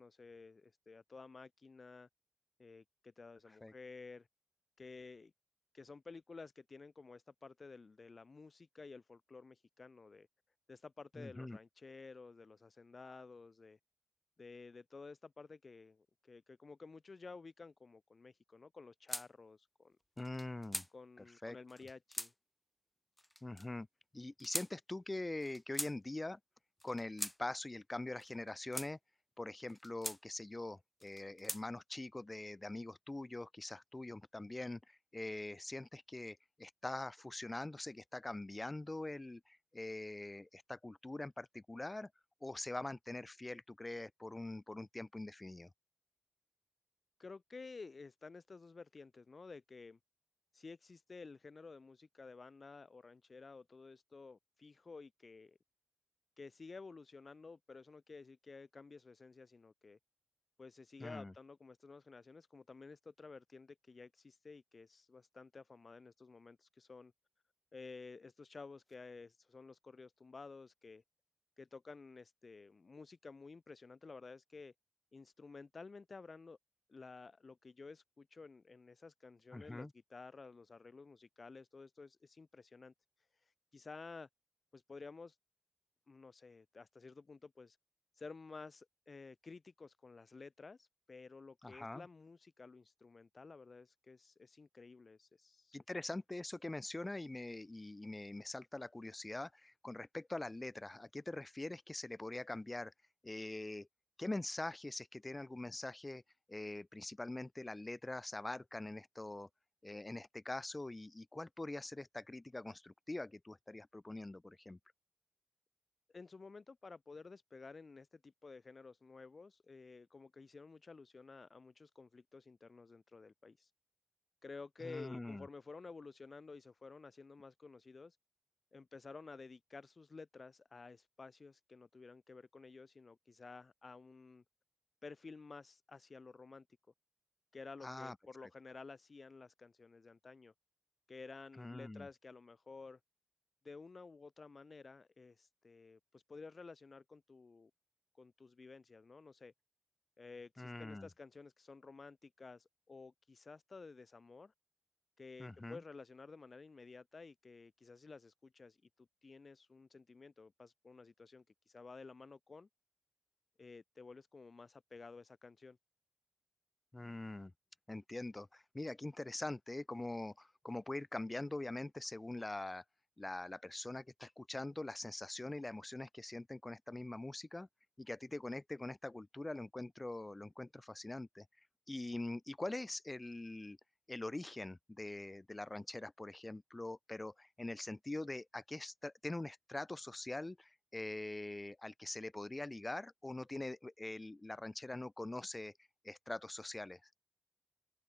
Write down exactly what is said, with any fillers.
no sé, este, A Toda Máquina, eh, ¿Qué te ha dado esa Perfecto. mujer? Que que son películas que tienen como esta parte del de la música y el folclor mexicano, de de esta parte de los Ujú. rancheros, de los hacendados, de de de toda esta parte que que que como que muchos ya ubican como con México, ¿no? Con los charros, con Mm, con con el perfecto. mariachi. Ujú. ¿Y y sientes tú que que hoy en día, con el paso y el cambio de las generaciones, por ejemplo, qué sé yo, eh, hermanos chicos de de amigos tuyos, quizás tuyos también, eh, sientes que está fusionándose, que está cambiando el, eh, esta cultura en particular, o se va a mantener fiel, tú crees, por un por un tiempo indefinido? Creo que están estas dos vertientes, ¿no? De que sí existe el género de música de banda o ranchera o todo esto fijo y que que sigue evolucionando, pero eso no quiere decir que cambie su esencia, sino que, pues, se sigue Mm, adaptando como a estas nuevas generaciones, como también esta otra vertiente que ya existe y que es bastante afamada en estos momentos, que son, eh, estos chavos que, eh, son los corridos tumbados, que que tocan, este, música muy impresionante. La verdad es que instrumentalmente hablando, la lo que yo escucho en en esas canciones, las ujú, guitarras, los arreglos musicales, todo esto es es impresionante. Quizá, pues, podríamos no sé, hasta cierto punto, pues, ser más, eh, críticos con las letras, pero lo que es ajá. la música, lo instrumental, la verdad es que es es increíble, es Qué es interesante eso que menciona y me, y, y me, me salta la curiosidad con respecto a las letras. ¿A qué te refieres que se le podría cambiar? Eh, ¿Qué mensajes, si es que tiene algún mensaje, eh, principalmente las letras abarcan en esto, eh, en este caso? Y, y cuál podría ser esta crítica constructiva que tú estarías proponiendo, por ejemplo? en su momento, para poder despegar en este tipo de géneros nuevos, eh, como que hicieron mucha alusión a a muchos conflictos internos dentro del país. Creo que Mm, conforme fueron evolucionando y se fueron haciendo más conocidos, empezaron a dedicar sus letras a espacios que no tuvieran que ver con ellos, sino quizá a un perfil más hacia lo romántico, que era lo que ah, por lo perfecto. general hacían las canciones de antaño, que eran Mm, letras que a lo mejor de una u otra manera, este, pues podrías relacionar con tu con tus vivencias, ¿no? No sé, eh, existen estas mm, canciones que son románticas o quizás hasta de desamor, que que ujú, puedes relacionar de manera inmediata y que quizás si las escuchas y tú tienes un sentimiento, pasas por una situación que quizá va de la mano con, eh, te vuelves como más apegado a esa canción. Mm, entiendo. Mira, qué interesante, ¿eh? Cómo, cómo puede ir cambiando, obviamente, según la, la, la persona que está escuchando, las sensaciones y las emociones que sienten con esta misma música y que a ti te conecte con esta cultura, lo encuentro, lo encuentro fascinante. ¿Y, mm, y cuál es el, el origen de, de las rancheras, por ejemplo, pero en el sentido de a qué estra- tiene un estrato social eh, al que se le podría ligar o no tiene, el, la ranchera no conoce estratos sociales?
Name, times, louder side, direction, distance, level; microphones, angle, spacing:
voice 1, 0.0-2.1 2.6-4.3 4.8-5.3 5.7-10.3 10.7-13.8 14.4-20.0 20.9-22.3 47.2-50.0 50.5-55.6 56.4-60.0 60.6-67.1 67.7-71.0 71.6-74.7 75.1-76.6 76.9-82.9 83.4-84.3 84.7-85.4 86.1-87.8 88.2-95.7 116.1-123.7 124.4-128.2 128.7-134.4 135.0-136.7 137.5-140.5 141.1-143.0 143.6-147.7 148.2-149.5 150.2-154.5 155.2-162.7 163.6-165.8, left 4 dB, 90° left, 2.1 m, -53 dB
voice 2, 11.2-11.6 20.2-20.9 21.4-21.6 23.4-23.9 24.1-26.4 26.8-29.0 29.4-42.1 42.4-45.7 61.0-61.3 79.5-79.9 91.6-92.0 95.7-102.9 103.2-103.9 104.2-106.2 106.5-109.5 109.8-114.8 124.8-125.5 137.8-138.1 141.6-142.1 150.6-151.1 155.4-155.8 166.9-167.5 167.9-172.8 173.2-177.7 178.0-183.8 184.1-195.7 196.0-197.1, left 2 dB, 40° left, 0.8 m, -44 dB
sound 1, 19.1-19.3 20.2-20.9 21.7-22.3 23.2-23.7 24.4-24.7 25.4-25.9 26.8-27.4 28.2-28.9 29.7-30.2 31.0-31.6, left 1 dB, 15° left, 2.8 m, -42 dB
wide cardioid pair, 50°, 0 cm